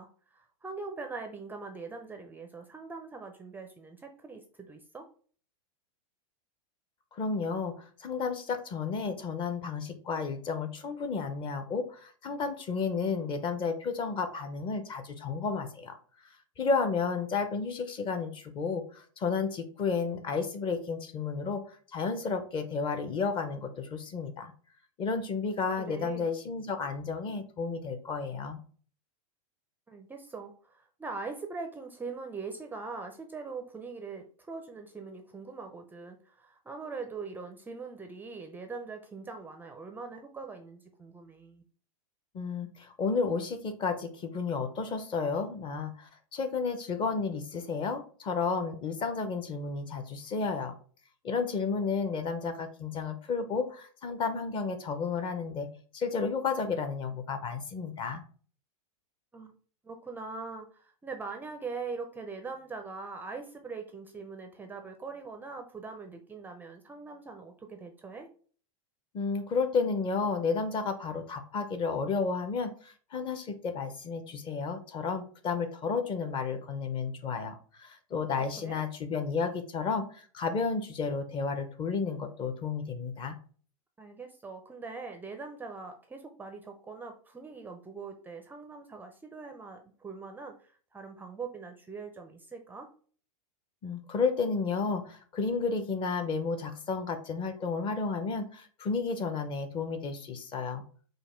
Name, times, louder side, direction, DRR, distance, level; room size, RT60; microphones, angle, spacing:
voice 1, 0.0-5.1 25.8-26.3 29.9-41.6 59.3-59.5 59.8-68.3 78.3-78.8 84.0-92.9, right 4 dB, 10° right, 5 dB, 0.4 m, -42 dB
voice 2, 7.1-16.0 16.6-24.5 25.0-28.6 42.3-50.7 51.2-58.2 69.1-83.4 93.8-100.8, left 5 dB, 30° left, 8 dB, 0.6 m, -32 dB
5.1 x 2.2 x 4.3 m, 0.43 s
supercardioid pair, 135°, 18 cm